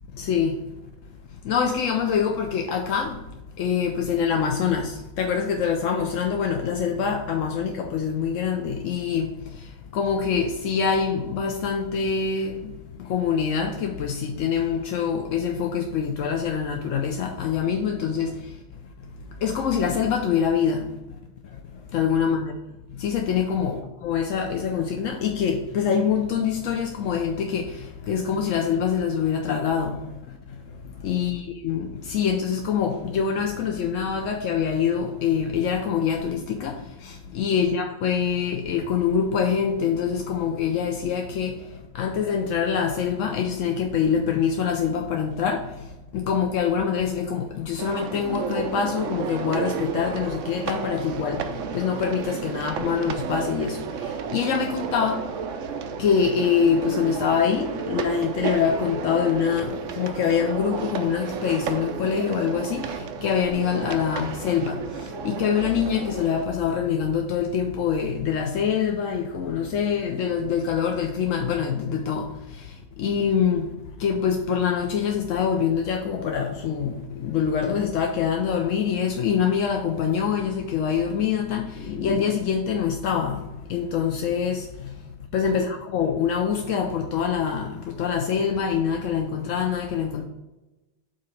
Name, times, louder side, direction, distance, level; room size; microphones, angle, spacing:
voice 1, 0.2-0.6 1.4-3.2 3.6-9.4 9.9-12.7 13.0-18.3 19.4-20.9 21.9-22.5 23.0-30.0 31.0-41.6 41.9-45.7 46.1-51.5 51.7-53.8 54.3-55.3 56.0-64.8 65.2-72.3 73.0-73.7 74.0-83.4 83.7-84.7 85.3-90.2, left 7 dB, 80° left, 1.0 m, -25 dB
sound 1, 47.8-66.4, right 6 dB, 80° right, 1.0 m, -32 dB
7.6 x 2.9 x 5.9 m
omnidirectional pair, 1.3 m